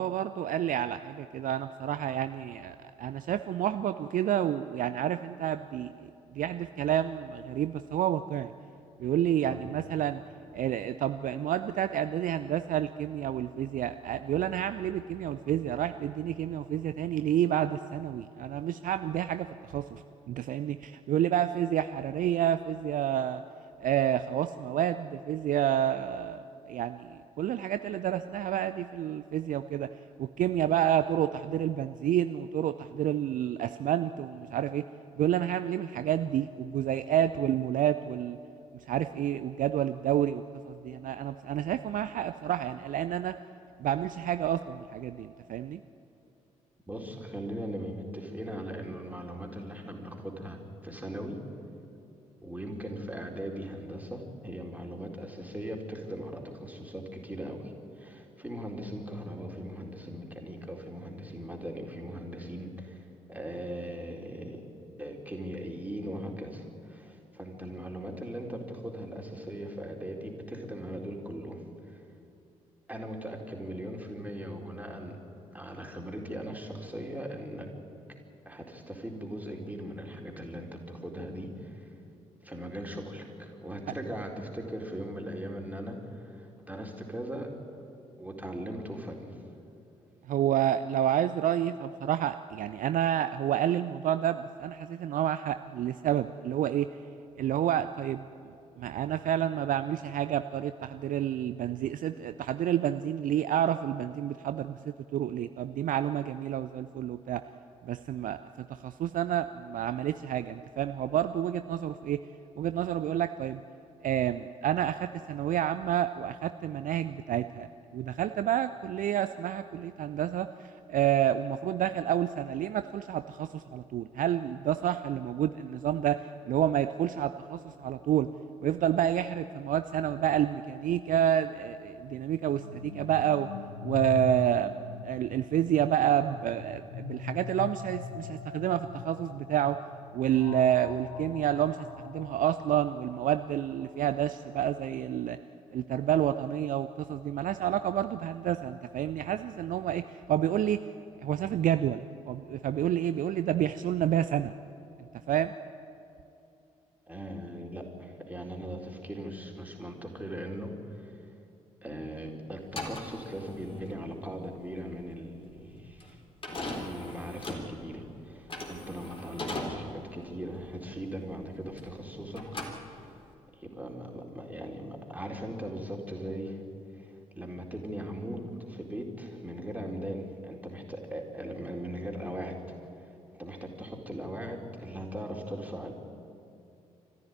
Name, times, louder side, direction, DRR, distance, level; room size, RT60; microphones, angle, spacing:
voice 1, 0.0-8.5 9.0-10.2 10.5-23.4 23.8-29.9 30.2-34.8 35.2-38.4 38.9-43.4 43.8-45.8 90.3-96.9 97.4-98.2 98.8-107.4 107.8-112.2 112.6-113.6 114.0-117.7 117.9-126.2 126.4-128.3 128.6-133.5 133.8-134.8 135.0-139.8 140.1-145.4 145.7-150.8 151.2-154.5 155.3-155.5, right 11 dB, 50° right, 11 dB, 0.6 m, -29 dB
voice 2, 9.4-9.7 46.9-51.4 52.4-64.6 65.0-72.0 72.9-75.2 75.5-77.7 78.5-81.9 82.4-87.5 88.2-89.4 157.1-161.3 161.8-166.2 166.7-173.2 173.5-176.6 176.9-182.6 183.0-185.9, right 1 dB, 10° right, 1 dB, 4.2 m, -39 dB
sound 1, 132.3-144.2, left 7 dB, 75° left, 1.0 m, -42 dB
CD-player start & stop open & close, 162.6-172.0 172.3-173.3, left 2 dB, 30° left, 3.9 m, -40 dB
26.0 x 14.5 x 9.6 m, 2.7 s
figure-of-eight pair, 40°, 18 cm